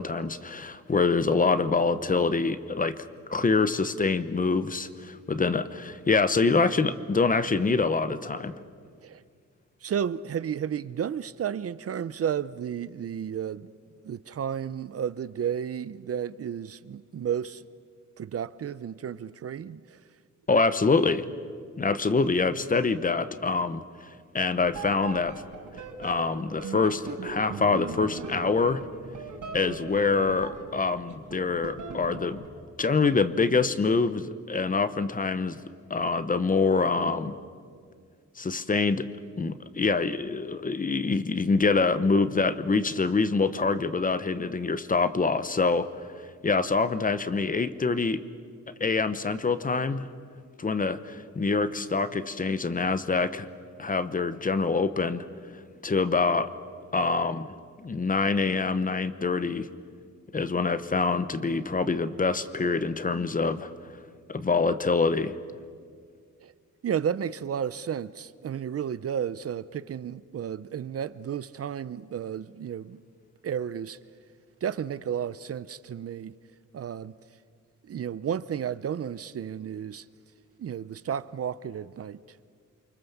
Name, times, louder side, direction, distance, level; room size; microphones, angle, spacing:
voice 1, 0.0-3.0 3.3-8.6 20.5-21.3 21.8-23.8 24.3-25.4 26.0-28.8 29.5-32.4 32.8-35.6 35.9-37.4 38.4-39.1 39.4-45.9 46.4-48.2 48.8-50.1 50.6-53.5 53.8-55.3 55.8-56.5 56.9-57.6 57.8-59.7 60.3-63.7 64.3-65.4, left 4 dB, 25° left, 0.9 m, -25 dB
voice 2, 9.8-13.7 14.0-17.6 18.2-20.0 66.4-66.5 66.8-73.0 73.4-74.0 74.6-76.3 76.7-77.2 77.8-80.1 80.6-82.4, right 8 dB, 50° right, 0.6 m, -32 dB
sound 1, 24.5-32.5, right 4 dB, 85° right, 5.0 m, -40 dB
29.0 x 24.5 x 7.2 m
wide cardioid pair, 145°, 30 cm